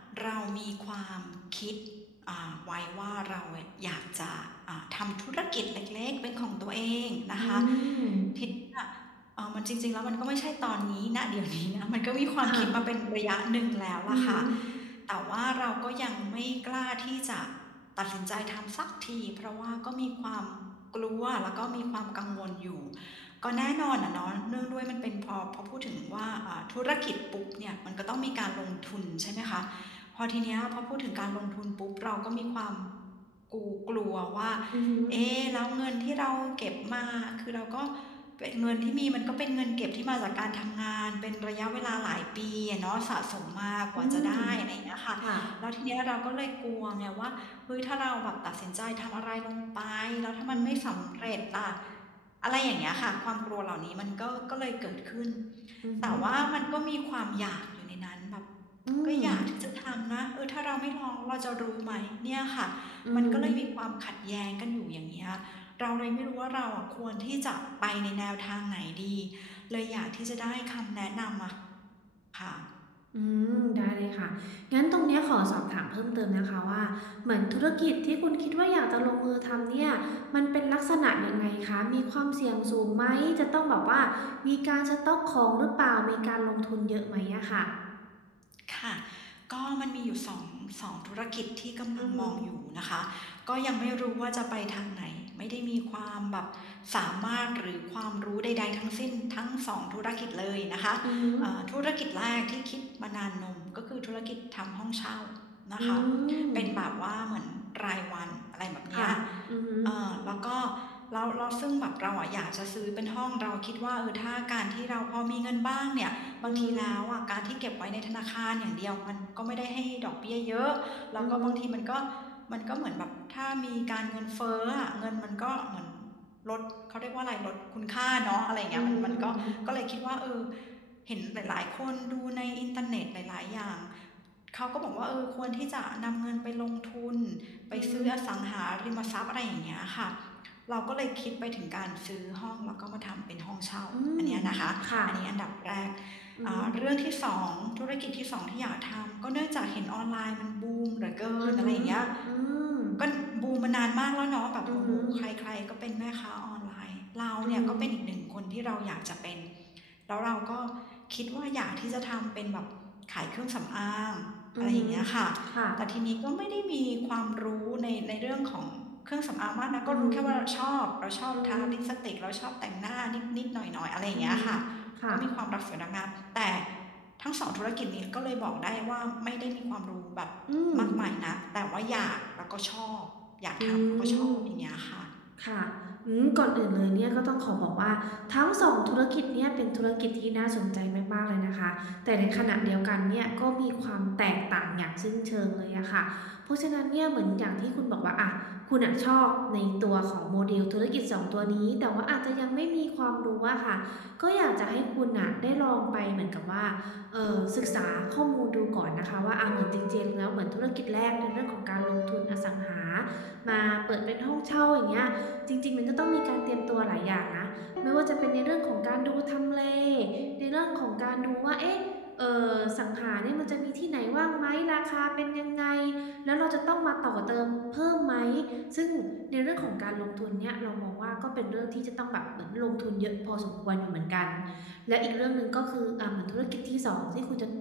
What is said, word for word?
เรามีความคิดไว้ว่าเราอยากจะทำธุรกิจเล็กๆเป็นของตัวเองนะอืคะมทีนี้อะเอ่อมันจริงๆแล้วมันก็ไม่ใช่ตอนนี้ณเดี๋ยวนี้นะมันก็มีความคิดมาค่ะเป็นระยะหนึ่งแล้วอือฮึล่ะค่ะแต่ว่าเราก็ยังไม่กล้าที่จะตัดสินใจทำสักทีเพราะว่าก็มีความกลัวแล้วก็มีความกังวลอยู่ก็แน่นอนอะเนาะเนื่องด้วยมันเป็นพอพอพูดถึงว่าอ่าธุรกิจปุ๊บเนี่ยมันก็ต้องมีการลงทุนใช่ไหมคะ พอทีเนี้ยพอพูดถึงการลงทุนปุ๊บเราก็มีความกูกลัวว่าอือฮึเอ๊ะแล้วเงินที่เราเก็บมาคือเราก็เป็นเงินที่มีมันก็เป็นเงินเก็บที่มาจากการทำงานเป็นระยะเวลาหลายปีอะเนาะสะสมมากอืว่าจะมได้อะไรอย่างเงี้ยค่ะค่ะแล้วทีเนี้ยเราก็เลยกลัวไงว่าเฮ้ยถ้าเราแบบตัดสินใจทำอะไรลงไปแล้วถ้ามันไม่สำเร็จล่ะอะไรอย่างเงี้ยค่ะความกลัวเหล่านี้มันก็ก็เลยเกิดขึ้นอือฮึแต่ว่ามันก็มีความอยากอยู่ในนั้นแบบ อืก็มอยากที่จะทำนะเออถ้าเราไม่ลองเราจะรู้ไหมเนี่ยค่ะอือฮึมันก็เลยมีความขัดแย้งกันอยู่อย่างเงี้ยเราเลยไม่รู้ว่าเราอะควรที่จะไปในแนวทางไหนดีเลยอยากที่จะได้คำแนะนำอะค่ะอืมได้เลยค่ะงั้นตรงเนี้ยขอสอบถามเพิ่มเติมนะคะว่าเหมือนธุรกิจที่คุณคิดว่าอยากจะลงมือทำเนี่ยมันเป็นลักษณะยังไงคะมีความเสี่ยงสูงไหมจะต้องแบบว่ามีการสต๊อกของหรือเปล่ามีการลงทุนเยอะไหมอะค่ะค่ะก็มันมีอยู่สองสองธุรกิจที่กำลัอืมงมองอยู่นะคะก็ยังไม่รู้ว่าจะไปทางไหนไม่ได้มีความแบบสามารถหรือความรู้ใดๆทั้งสิ้นทั้งสองธุรกิจเลยนะคะอือฮึเอ่อธุรกิจแรกที่คิดมานานนมก็คือธุรกิจทำห้องเช่านะอืคะมเป็นแบบว่าเหมือนรายวันอะไรแบบเนี้ค่ะยอือฮึเอ่อแล้วก็แล้วแล้วซึ่งแบบเราอะอยากจะซื้อเป็นห้องเราคิดว่าเออถ้าการที่เราพอมีเงินบ้างเนี่ยบางทีอืมแล้วอะการที่เก็บไว้ในธนาคารอย่างเดียวมันก็ไม่ได้ให้ดอกเบี้ยเยอะแล้วก็อือฮึบางทีมันก็มันก็เหมือนแบบถ้ามีการเงินเฟ้ออะเงินมันก็เหมือนลดเขาเรียกว่าอะไรลดคุณค่าเนาะอะไรอย่างเงี้ยมันอือฮึมันก็อือฮึก็เลยคิดว่าเออเห็นหลายๆคนดูในอินเทอร์เน็ตหลายๆอย่างเขาก็บอกว่าเออควรที่จะนำเงินไปลงทุนไปอืซื้ออมสังหาริมทรัพย์อะไรอย่างเงี้ยค่ะ เราก็เลยคิดไปถึงการซื้อห้องแล้วก็มาทำเป็นห้องเช่าอือันมเนี้ยนะคะค่ะอันนี้อันดับแรกอือฮึอ่าเรื่องที่สองธุรกิจที่สองที่อยากทำก็เนื่องจากเห็นออนไลน์มันบูมเหลือเกินอือฮึอะไรอย่างเงี้ยอืมก็บูมมานานมากแล้วเนาะแบบโอ้โฮอือฮึใครๆก็เป็นแม่ค้าออนไลน์เราอือฮึเนี่ยก็เป็นอีกหนึ่งคนที่เราอยากจะเป็นแล้วเราก็คิดว่าอยากที่จะทำเป็นแบบขายเครื่องสำอางอะไรออือฮึย่างเงี้ยค่ะค่ะแต่ทีนี้ก็ไม่ได้มีความรู้ในในเรื่องของเครื่องสำอางมากนักก็อือรู้แค่ว่าเราชอบเราชอบอือฮึทาลิปสติกเราชอบแต่งหน้านิดๆหน่อยๆอะไรอย่างอือฮึเงี้ยค่ะค่ะก็มีความรักสวยรักงามแต่ทั้งสองธุรกิจนี้ก็เลยบอกได้ว่าไม่ได้มีความรู้แบบอืมมากมายนักแต่ว่าอยากแล้วก็ชอบอยากอืทำแล้วก็ชอบอย่างม เงี้ยค่ะค่ะอืมก่อนอื่นเลยเนี่ยก็ต้องขอบอกว่าทั้งสองธุรกิจเนี่ยเป็นธุรกิจที่น่าสนใจมากๆเลยนะคะแต่ในขณะเดียวกันเนี่ยก็มีความแตกต่างอย่างสิ้นเชิงเลยอะค่ะเพราะฉะนั้นเนี่ยเหมือนอย่างที่คุณบอกว่าอะคุณอะชอบในตัวของโมเดลธุรกิจสองตัวนี้แต่ว่าอาจจะยังไม่มีความรู้อะค่ะก็อยากจะให้คุณน่ะได้ลองไปเหมือนกับว่าเอ่อศึกษาข้อมูลดูก่อนนะคะว่าอะเหมือนจริงๆแล้วเหมือนธุรกิจแรกในเรื่องของการลงทุนอสังหามาเปิดเป็นห้องเช่าอย่างเงี้ย จริงๆมันก็ต้องมีการเตรียมตัวหลายอย่างนะไม่ว่าจะเป็นในเรื่องของการดูทำเลในเรื่องของการดูว่าเอ๊ะเอ่อสังหาเนี่ยมันจะมีที่ไหนว่างไหมราคาเป็นยังไงแล้วเราจะต้องมาต่อเติมเพิ่มไหมซึ่งในเรื่องของการลงทุนเนี่ยเรามองว่าก็เป็นเรื่องที่จะต้องแบบเหมือนลงทุนเยอะพอสมควรอยู่เหมือนกันและอีกเรื่องหนึ่งก็คืออ่าเหมือนธุรกิจที่สองที่คุณจะ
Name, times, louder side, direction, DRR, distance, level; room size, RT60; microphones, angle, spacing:
voice 1, 0.1-1.7 2.3-8.5 8.7-9.0 9.4-17.5 18.0-20.6 20.9-32.9 33.5-52.0 52.4-55.4 55.7-58.4 59.0-71.5 72.3-72.6 88.7-105.3 105.7-106.0 106.3-109.5 109.8-126.1 126.4-126.6 126.9-130.8 131.1-134.1 134.5-152.3 153.0-162.6 163.1-164.3 164.6-176.1 176.3-176.8 177.2-180.3 180.7-182.2 182.5-183.1 183.4-185.1, equal, 5° left, 1 dB, 0.6 m, -35 dB
voice 2, 7.4-8.3 12.4-12.7 14.1-14.5 34.7-35.2 44.0-44.6 45.2-45.4 50.5-50.7 55.8-56.2 58.9-59.4 63.0-63.5 73.1-87.7 92.0-92.4 101.0-101.5 105.8-106.7 108.9-109.2 109.5-109.9 116.4-116.9 121.2-121.6 128.7-129.6 137.7-138.2 143.9-144.5 144.8-145.1 146.4-146.7 151.4-151.9 152.3-153.0 154.7-155.2 157.4-157.8 164.5-165.1 165.5-165.7 169.9-170.3 171.3-171.7 174.1-174.5 175.0-175.2 180.5-180.9 183.6-184.5 185.4-185.7 186.0-221.8 222.2-237.5, right 3 dB, 55° right, 6 dB, 0.6 m, -29 dB
sound 1, 207.2-213.2 213.5-221.3, left 4 dB, 50° left, 0.8 m, -37 dB
9.1 x 3.1 x 6.1 m, 1.5 s
head